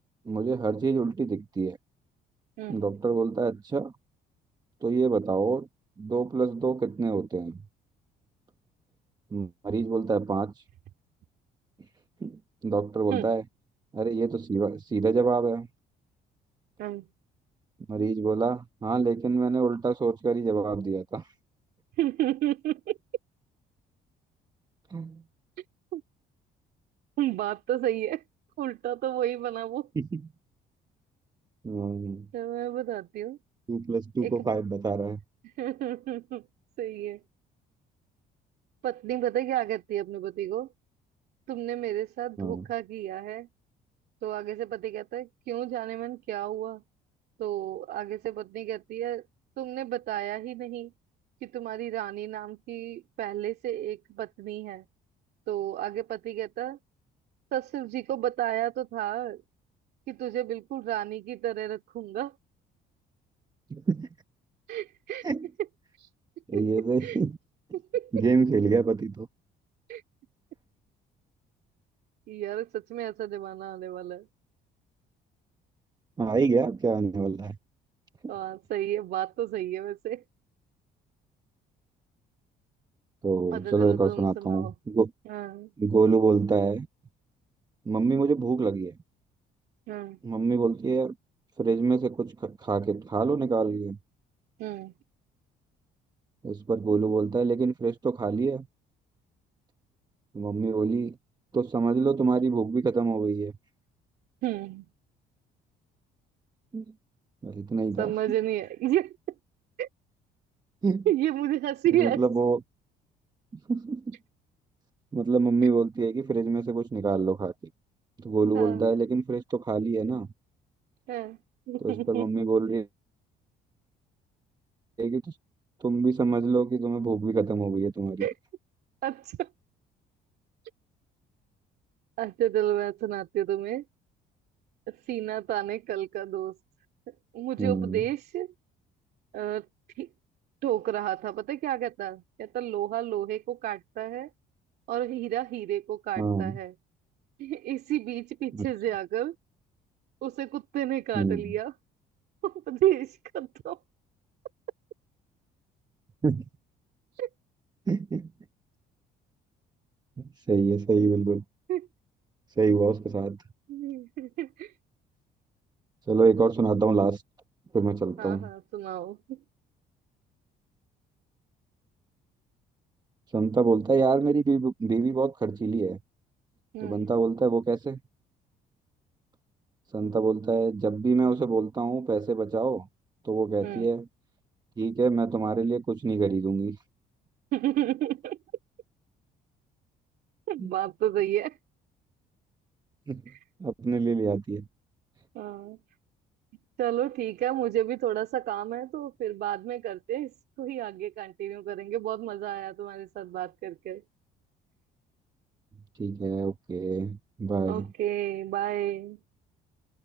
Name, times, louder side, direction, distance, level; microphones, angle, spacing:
voice 1, 0.3-1.8 2.7-3.9 4.8-5.7 6.0-7.6 9.3-10.6 12.2-13.4 13.9-15.7 17.9-21.3 24.9-25.2 30.0-30.2 31.6-32.3 33.7-35.2 42.4-42.7 63.7-64.1 65.2-65.4 66.5-67.4 68.1-69.3 76.2-77.6 83.2-85.1 85.8-86.9 87.9-88.9 90.2-91.1 91.6-94.0 96.4-98.7 100.3-101.1 101.5-103.5 106.7-106.8 107.4-108.1 110.8-111.1 112.0-112.6 113.7-114.2 115.1-117.5 118.2-120.3 121.8-122.9 125.0-125.4 125.8-128.2 137.6-138.0 146.2-146.5 151.1-151.4 156.2-156.4 157.9-158.3 160.5-161.4 162.6-163.4 166.1-167.2 167.7-168.5 173.3-176.0 176.8-178.0 179.9-182.9 183.2-184.0 184.8-186.8 190.6-190.7 193.1-193.2 193.6-194.6 206.0-207.9, right 4 dB, 25° right, 1.0 m, -26 dB
voice 2, 22.0-23.0 25.9-26.0 27.2-28.2 28.6-29.9 32.3-33.4 34.2-34.6 35.6-36.4 36.8-37.2 38.8-40.7 41.5-43.5 44.2-46.8 47.4-49.2 49.6-50.9 51.4-54.9 55.5-56.8 57.5-59.4 60.1-62.4 64.7-65.3 66.0-66.1 66.5-66.6 67.0-67.2 67.7-68.3 69.9-70.0 72.3-74.3 78.3-80.2 83.5-84.7 85.3-85.7 89.9-90.2 94.6-94.9 104.4-104.9 108.0-109.1 109.8-109.9 111.1-112.2 118.5-118.9 121.1-121.4 121.7-122.5 128.2-128.3 129.0-129.5 132.2-133.8 134.9-136.5 137.3-138.5 139.3-139.7 140.0-140.1 140.6-144.3 144.9-146.7 147.4-149.3 150.2-151.7 152.4-153.8 157.2-157.3 161.7-161.8 163.7-164.7 168.2-169.4 176.7-177.0 183.6-183.9 187.5-188.4 190.5-191.6 193.3-193.4 195.3-195.8 196.8-204.0 207.7-209.2, right 13 dB, 70° right, 2.4 m, -31 dB
cardioid pair, 110°, 17 cm